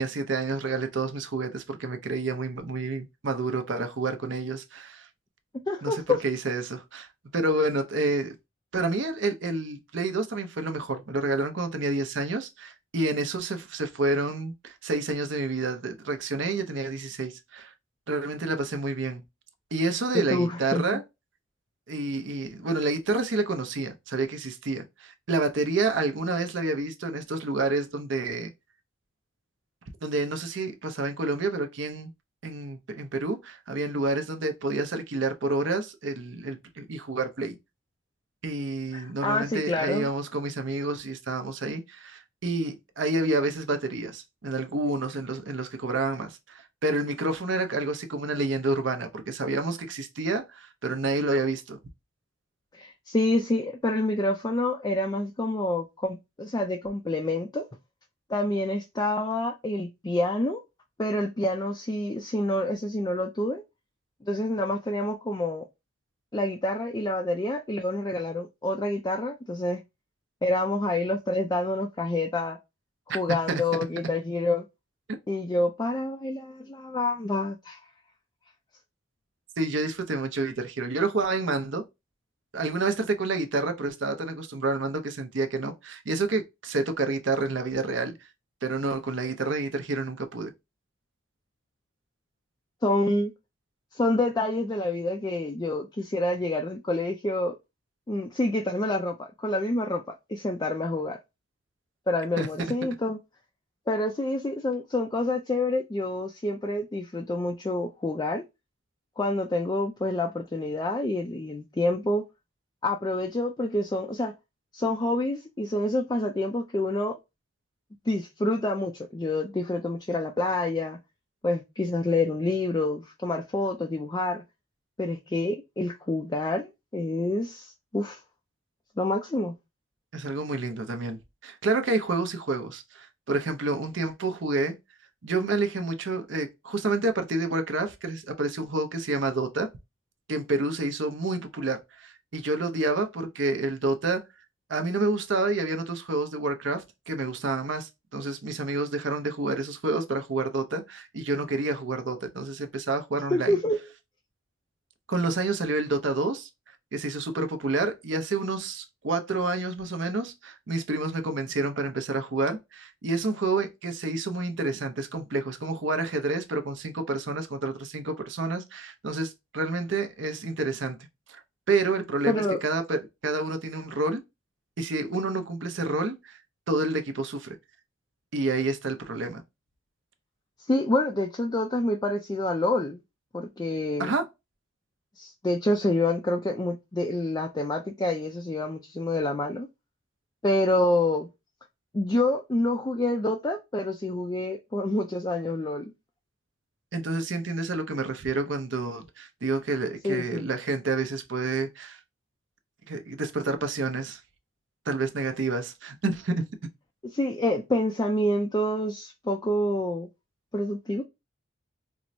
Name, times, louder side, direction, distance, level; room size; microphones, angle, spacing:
voice 1, 0.0-5.1 5.8-6.0 6.2-8.4 8.7-17.7 18.1-19.2 19.7-21.0 21.9-28.5 30.0-32.1 32.4-37.6 38.4-51.8 73.5-73.6 79.6-81.8 82.5-88.1 88.6-90.5 102.4-102.7 130.1-134.7 135.2-139.7 140.3-144.2 144.7-153.6 155.1-156.5 156.9-171.0 171.3-171.4 171.7-174.2 174.8-176.4 176.7-177.6 178.3-179.4 184.0-184.3 196.9-202.0 202.9-204.2 204.9-206.4, right 3 dB, 65° right, 0.6 m, -29 dB
voice 2, 5.5-6.2 20.3-20.8 38.9-40.1 52.7-57.7 58.3-60.6 61.0-63.6 64.2-65.6 66.3-69.8 70.4-72.6 73.1-74.6 75.3-77.8 92.8-93.3 93.9-97.6 98.1-100.0 100.3-101.2 102.1-103.2 103.9-108.4 109.2-112.2 112.8-114.3 114.7-117.2 118.1-121.0 121.4-124.4 125.0-128.2 129.0-129.5 153.3-153.8 172.3-172.6 180.7-183.0 183.3-184.1 185.2-189.7 190.4-191.3 191.9-195.9 200.0-200.5 207.1-210.1 210.5-211.0, left 1 dB, 20° left, 0.4 m, -27 dB
4.4 x 2.0 x 2.6 m
head